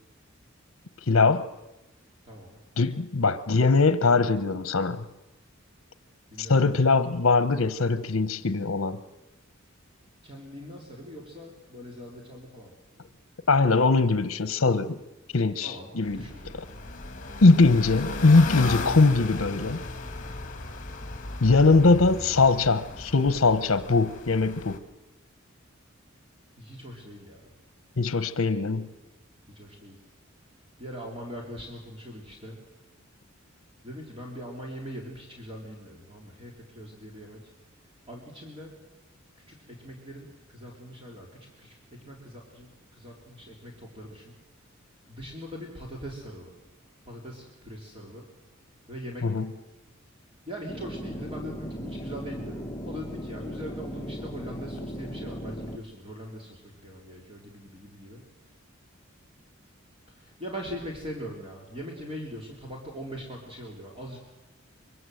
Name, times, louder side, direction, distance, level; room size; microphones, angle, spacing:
voice 1, 1.0-1.5 2.8-5.1 6.4-9.0 13.5-15.0 15.3-16.2 17.4-19.8 21.4-24.8 28.0-28.9 49.2-49.5, left 3 dB, 70° left, 0.9 m, -21 dB
voice 2, 2.2-2.6 6.3-6.7 10.2-12.7 15.6-16.6 26.6-27.5 29.5-30.0 30.8-32.6 33.8-37.4 38.1-38.8 39.5-41.3 41.6-44.3 45.1-46.5 47.1-48.3 48.9-49.5 50.5-58.2 60.1-64.2, equal, 25° right, 3.5 m, -41 dB
sound 1, 16.0-24.8, left 2 dB, 40° left, 2.0 m, -36 dB
sound 2, 50.7-55.8, equal, 15° left, 1.0 m, -37 dB
25.0 x 23.5 x 7.9 m
head